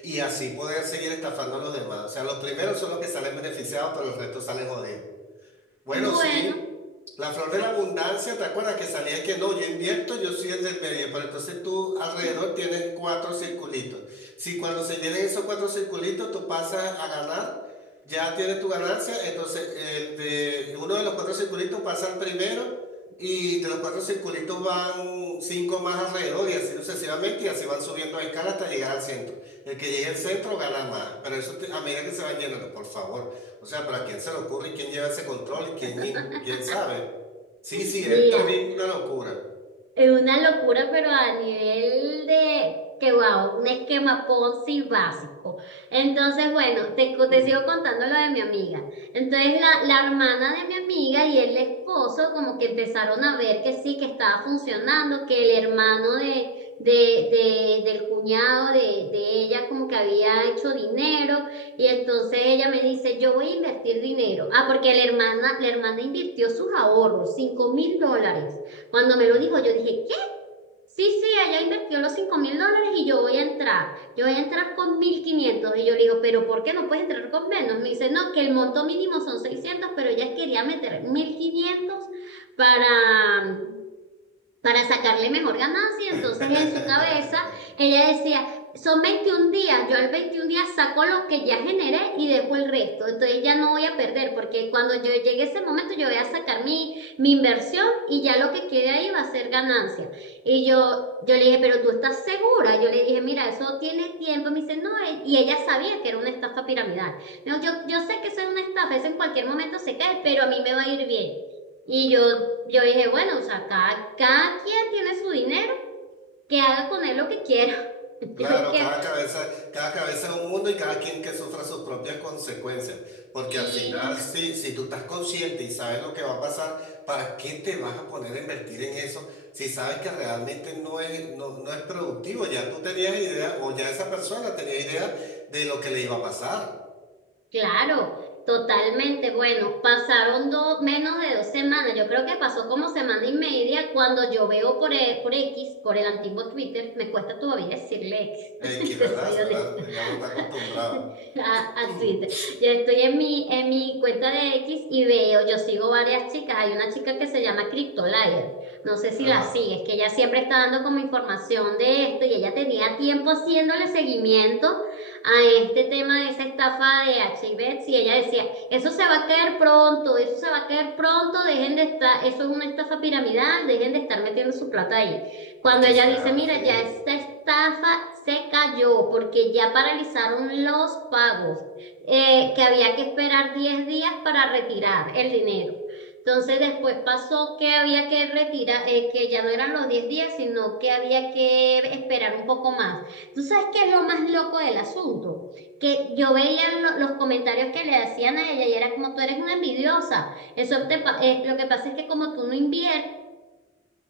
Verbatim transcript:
Y así poder seguir estafando a los demás. O sea, los primeros son los que salen beneficiados, pero el resto salen jodidos. Bueno, bueno, sí. La flor de la abundancia, ¿te acuerdas que salía que no, yo invierto, yo soy el del medio, pero entonces tú alrededor tienes cuatro circulitos. Si cuando se llenen esos cuatro circulitos tú pasas a ganar, ya tienes tu ganancia, entonces el de uno de los cuatro circulitos pasa al primero y de los cuatro circulitos van cinco más alrededor y así sucesivamente y así van subiendo a escala hasta llegar al centro. El que llegue al centro gana más, pero eso te, a medida que se va llenando, por favor. O sea, ¿para quién se le ocurre y quién lleva ese control y quién, quién sabe? Sí, sí, es también una locura. Es una locura, pero a nivel de que, wow, un esquema Ponzi básico. Entonces, bueno, te, te sigo contando lo de mi amiga. Entonces, la, la hermana de mi amiga y el esposo como que empezaron a ver que sí, que estaba funcionando, que el hermano de... De, de, del cuñado de, de ella como que había hecho dinero y entonces ella me dice, yo voy a invertir dinero. Ah, porque la hermana, la hermana invirtió sus ahorros, cinco mil dólares. Cuando me lo dijo yo dije, ¿qué? Sí, sí, ella invirtió los cinco mil dólares y yo voy a entrar. Yo voy a entrar con mil quinientos. Y yo le digo, ¿pero por qué no puedes entrar con menos? Me dice, no, que el monto mínimo son seiscientos, pero ella quería meter mil quinientos para... para sacarle mejor ganancia. Entonces en su cabeza ella decía, son veintiún días, yo al veintiún días saco lo que ya generé y dejo el resto, entonces ya no voy a perder, porque cuando yo llegue a ese momento yo voy a sacar mi, mi inversión y ya lo que quede ahí va a ser ganancia. Y yo, yo le dije, pero tú estás segura, yo le dije, mira, eso tiene tiempo. Me dice, no, y ella sabía que era una estafa piramidal. No, yo, yo sé que eso es una estafa, eso en cualquier momento se cae, pero a mí me va a ir bien. Y yo, yo dije, bueno, o sea, cada, cada quien tiene su dinero, que haga con él lo que quiera. Claro, cada cabeza, cada cabeza es un mundo y cada quien que sufra sus propias consecuencias. Porque al final, si, si tú estás consciente y sabes lo que va a pasar, ¿para qué te vas a poner a invertir en eso? Si sabes que realmente no es, no, no es productivo, ya tú tenías idea, o ya esa persona tenía idea de lo que le iba a pasar. Claro. Totalmente, bueno, pasaron do, menos de dos semanas, yo creo que pasó como semana y media cuando yo veo por, por X, por el antiguo Twitter, me cuesta todavía decirle X. X, ¿verdad? ¿verdad? Ya no está acostumbrado. A, a Twitter. Yo estoy en mi, en mi cuenta de X y veo, yo sigo varias chicas, hay una chica que se llama CryptoLayer, no sé si ah. la sigues, que ella siempre está dando como información de esto y ella tenía tiempo haciéndole seguimiento a este tema de esa estafa de H I V y ella decía, eso se va a caer pronto, eso se va a caer pronto, dejen de estar, eso es una estafa piramidal, dejen de estar metiendo su plata ahí. Cuando ella dice, mira, ya esta estafa se cayó porque ya paralizaron los pagos, eh, que había que esperar diez días para retirar el dinero. Entonces después pasó que había que retirar, eh, que ya no eran los diez días, sino que había que esperar un poco más. ¿Tú sabes qué es lo más loco del asunto? Que yo veía lo, los comentarios que le hacían a ella y era como, tú eres una envidiosa. Eso te, eh, lo que pasa es que como tú no inviertes,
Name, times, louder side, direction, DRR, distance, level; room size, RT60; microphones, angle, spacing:
voice 1, 0.0-5.0 5.9-6.5 7.2-17.5 18.0-22.7 23.2-37.0 37.6-39.4 47.3-47.4 86.1-87.5 118.4-136.7 148.6-151.0 151.8-152.5 159.2-159.5 175.8-176.8, equal, 15° right, -3 dB, 1.9 m, -30 dB
voice 2, 5.9-6.5 35.8-36.8 37.7-38.5 40.0-42.8 43.0-45.2 45.4-48.8 49.1-56.5 56.8-70.3 71.0-73.9 74.2-82.0 82.3-83.8 84.6-88.6 88.8-111.3 111.9-115.8 116.5-117.9 118.2-118.9 123.5-124.2 137.5-138.1 138.5-148.3 148.6-149.6 149.9-151.0 151.4-158.5 158.8-181.6 182.0-185.7 186.3-195.4 195.8-203.0, right 3 dB, 70° right, 9 dB, 0.7 m, -22 dB
9.6 x 6.4 x 4.4 m, 1.3 s
head